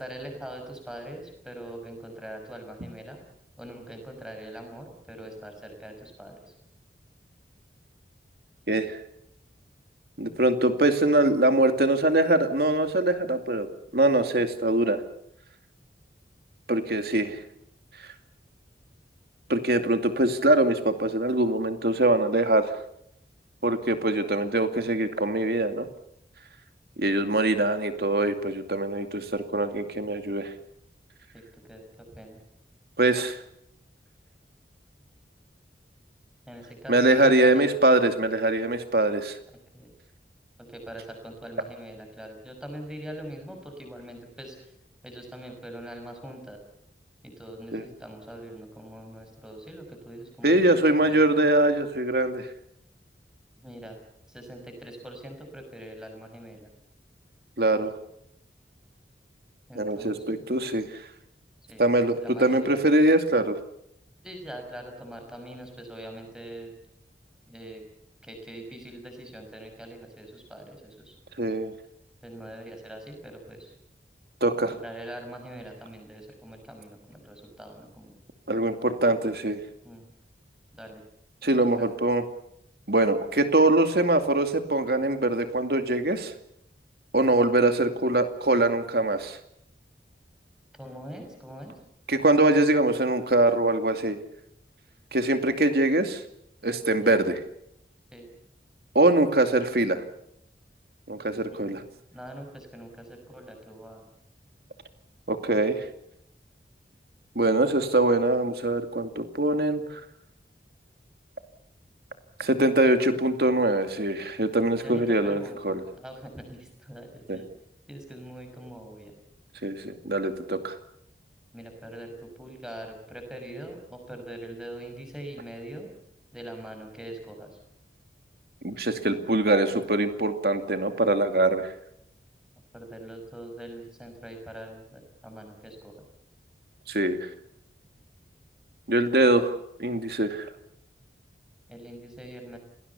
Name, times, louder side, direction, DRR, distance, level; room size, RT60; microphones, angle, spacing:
voice 1, 0.0-3.2 3.6-6.5 31.3-32.4 36.5-37.8 39.7-39.9 40.6-44.7 45.0-46.6 47.2-51.3 53.6-54.0 54.3-56.7 59.7-60.4 61.7-61.8 62.1-62.8 64.2-66.7 67.5-67.8 68.2-71.1 72.2-73.8 74.5-78.2 79.8-80.1 80.7-81.0 81.6-81.7 90.8-91.8 97.0-97.1 98.1-98.3 101.5-104.0 114.8-117.5 117.9-119.1 121.5-125.9 126.3-127.5 132.7-136.0 141.7-142.6, right 1 dB, 5° right, 4 dB, 6.0 m, -42 dB
voice 2, 8.7-9.0 10.2-13.7 13.9-15.0 16.7-17.4 19.5-22.7 23.6-25.9 27.0-30.5 33.0-33.4 36.9-39.4 47.7-47.8 50.4-52.5 57.6-57.9 59.8-60.9 61.8-63.6 71.4-71.7 74.4-74.7 78.5-79.6 81.4-82.2 82.9-86.3 87.1-89.4 92.1-94.2 95.1-96.2 96.6-97.4 98.9-100.0 101.1-101.8 105.3-105.8 107.4-110.0 112.4-115.8 117.3-117.4 119.6-120.7 128.6-131.7 136.9-137.2 138.9-140.5, right 2 dB, 60° right, 8 dB, 2.5 m, -23 dB
28.0 x 19.5 x 7.1 m, 0.75 s
head